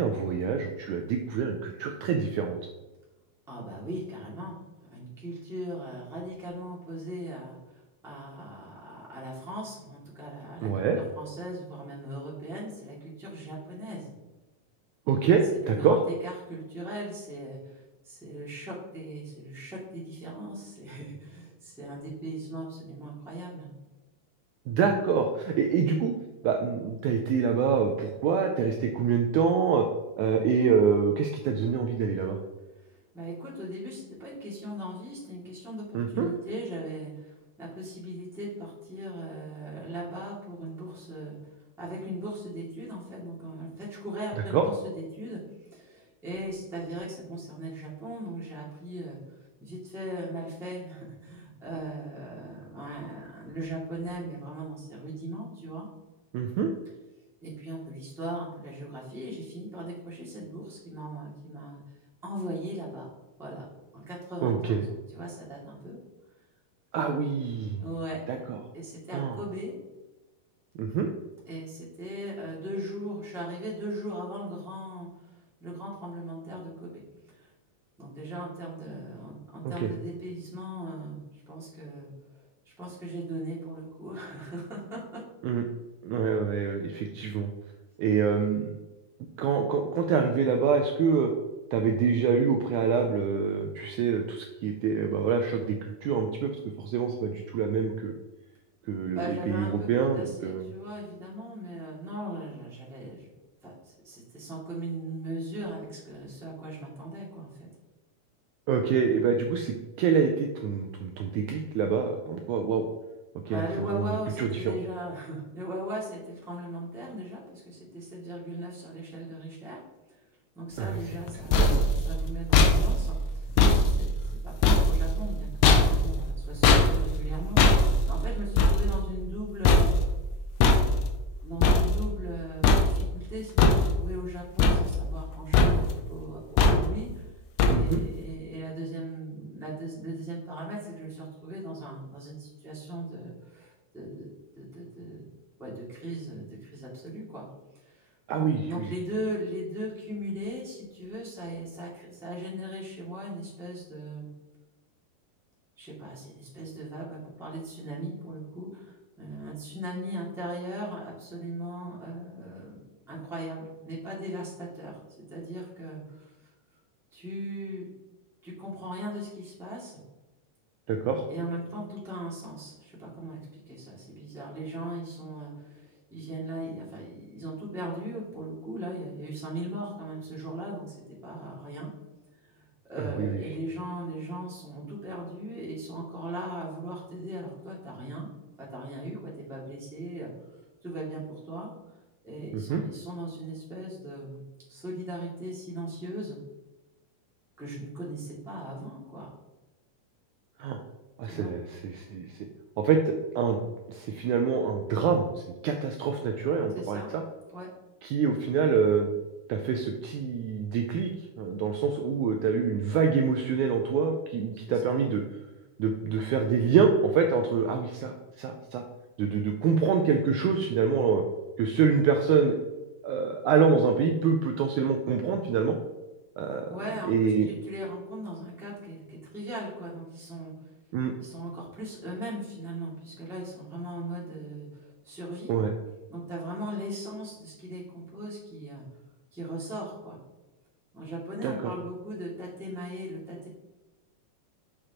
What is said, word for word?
Un voyage où tu as découvert une culture très différente? Ah bah oui, carrément. Une culture, heu, radicalement opposée à à à la France, en tout cas la la culture Ouais. française, voire même européenne, c'est la culture japonaise. OK, C'est le grand d'accord. écart culturel, c'est c'est le choc des c'est le choc des différences, c'est c'est un dépaysement absolument incroyable. D'accord et et du coup, bah, mmh, tu as été là-bas, heu, pourquoi? Tu es resté combien de temps? Heu et heu, qu'est-ce qui t'a donné envie d'aller là-bas? Bah, écoute, au début, c'était pas une question d'envie, c'était une question Mmh mh. d'opportunité. J'avais la possibilité de partir, heu, là-bas pour une bourse, heu, avec une bourse d'études, en fait. Donc en fait, je courais après une bourse D'accord. d'études et il s'est avéré que ça concernait le Japon. Donc j'ai appris, heu, vite fait, mal fait, heu, un le japonais, mais vraiment dans ses rudiments, tu vois? Mmh mh. Et puis un peu l'histoire, un peu la géographie et j'ai fini par décrocher cette bourse qui m'a qui m'a envoyée là-bas, voilà, en quatre-vingt-quinze. OK. Donc tu vois, ça date un peu. Ah oui! Ouais D'accord. et c'était à Han! Kobe Mmh mh. et c'était, heu, deux jours je suis arrivée deux jours avant le grand le grand tremblement de terre de Kobe. Donc déjà en termes de en en termes de OK. dépaysement, heu, je pense que je pense que j'ai donné pour le coup. Mmh. Ouais, ouais, ouais, effectivement et hem, quand quand quand tu es arrivé là-bas, est-ce que, heu, tu avais déjà eu au préalable, heu, tu sais, heu, tout ce qui était, heu, bah, voilà, choc des cultures un petit peu? Parce que forcément, c'est pas du tout la même que que Bah, les j'avais pays un peu vu européens donc passer, heu tu vois, évidemment, mais heu, non, heu, j'a j'avais j enfin, c c'était sans commune mesure avec ce que ce à quoi je m'attendais, quoi, en fait. OK et bah, du coup, c'est quel a été ton ton ton déclic là-bas? Comme quoi, waouh, OK, Bah, le c'est vraiment une waouh-waouh, culture c'était différente? déjà le waouh-waouh, ça a été le tremblement de terre déjà, parce que c'était sept virgule neuf sur l'échelle de Richter. Donc Ah ça oui. déjà, ça ça vous met dans l'ambiance. Bon, c'est c'est pas propre au Japon, bien que le Japon, heu, soit secoué régulièrement. En fait, je me suis trouvée dans une double, heu dans une double, heu, difficulté. C'est de me retrouver au Japon sans savoir grand-chose au au bruit Mmh et mh. et et la deuxième la deuxi le deuxième paramètre, c'est que je me suis retrouvée dans un dans une situation de de de de de de ouais, de crise, heu, de crise absolue, quoi. Ah oui, Donc les oui. deux les deux cumulés, si tu veux, ça é ça a cré ça a généré chez moi une espèce de je sais pas, c'est une espèce de vague, on va pas parler de tsunami pour le coup, heu, un tsunami intérieur absolument, heu, incroyable, mais pas dévastateur. C'est-à-dire que tu tu comprends rien de ce qui se passe D'accord. et en même temps tout a un sens. Je sais pas comment expliquer ça, c'est bizarre. Les gens, ils sont, heu, ils viennent là, ils enfin, ils ont tout perdu, pour le coup, là, il y a il y a eu cinq mille morts quand même ce jour-là, donc c'était pas rien. Ah oui, Heu et oui. les gens les gens sont ont tout perdu et ils sont encore là à vouloir t'aider alors que toi tu as rien. Enfin, tu as rien eu quoi, tu es pas blessé, heu, tout va bien pour toi et ils Mmh sont ils mh. sont dans une espèce de solidarité silencieuse que je ne connaissais pas avant, quoi. Ah Tu vois? c'est c'est c'est c'est en fait, un c'est finalement un drame, c'est une catastrophe naturelle, on peut C'est parler ça, de ça, ouais. qui au final, heu, t'a fait ce petit déclic, heu, dans le sens où, heu, tu as eu une vague émotionnelle en toi qui qui C'est t'a ça. permis de de de faire des liens, en fait, entre: «Ah oui, ça, ça, ça», de de de comprendre quelque chose finalement, heu, que seule une personne, heu, allant dans un pays peut potentiellement comprendre finalement, heu Ouais, en plus tu et tu les rencontres dans un cadre qui est qui est trivial, quoi, donc ils sont ils Mmh. sont encore plus eux-mêmes finalement, puisque là, ils sont vraiment en mode, heu, survie. Ouais. Donc tu as vraiment l'essence de ce qui les compose qui, heu, qui ressort, quoi. En japonais, on parle D'accord. beaucoup de tatemae, le tate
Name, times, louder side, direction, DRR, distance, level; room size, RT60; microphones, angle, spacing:
voice 1, 0.0-2.6 10.6-11.0 15.1-16.0 24.7-26.1 26.4-29.9 30.2-32.4 35.9-36.3 44.5-44.7 56.3-56.7 64.4-64.8 66.9-67.8 68.3-68.6 69.1-69.4 70.8-71.1 79.6-79.9 85.4-85.6 86.0-87.5 88.0-88.7 89.4-91.3 91.7-96.5 96.8-98.1 98.9-100.7 108.7-112.9 113.5-114.8 120.8-121.0 121.5-121.8 137.7-138.0 148.3-148.9 170.9-171.2 183.0-183.4 192.5-192.8 200.6-200.8 201.2-202.5 202.8-205.3 205.6-207.2 208.0-209.1 209.5-211.1 211.4-215.2 215.8-218.8 219.2-221.2 221.6-222.6 223.0-225.8 226.4-226.7 227.0-227.5 230.9-231.1 235.5-235.7 241.4-241.7, right 6 dB, 90° right, 4 dB, 1.7 m, -26 dB
voice 2, 3.5-4.6 4.9-10.7 11.1-14.1 15.6-23.7 32.8-41.5 41.8-45.4 45.7-55.9 57.4-61.8 62.2-63.1 63.4-63.6 63.9-66.0 67.8-68.2 68.7-69.7 71.5-77.0 77.3-77.5 78.0-82.4 82.8-85.2 99.0-103.3 103.6-107.6 113.5-119.8 120.1-120.2 120.5-130.0 131.4-137.3 137.6-144.3 144.5-145.2 145.6-147.4 147.8-154.3 155.8-162.8 163.1-165.0 165.3-166.5 167.1-167.9 168.4-169.9 171.3-180.9 181.2-181.9 182.4-188.3 188.6-190.3 190.8-191.7 192.2-194.4 194.7-196.4 197.6-199.3 201.2-201.6 206.7-207.1 207.5-207.7 214.5-215.0 226.5-230.5 231.2-235.5 236.1-238.8 239.3-240.2 240.9-243.5, right 1 dB, ahead, -6 dB, 1.1 m, -38 dB
sound 1, 121.1-132.4 132.6-133.2 133.6-134.2 134.6-135.3 135.5-136.1 136.6-137.1 137.6-138.1, left 2 dB, 75° left, 2.1 m, -22 dB
6.6 x 6.2 x 2.9 m, 1.0 s
omnidirectional pair, 4.0 m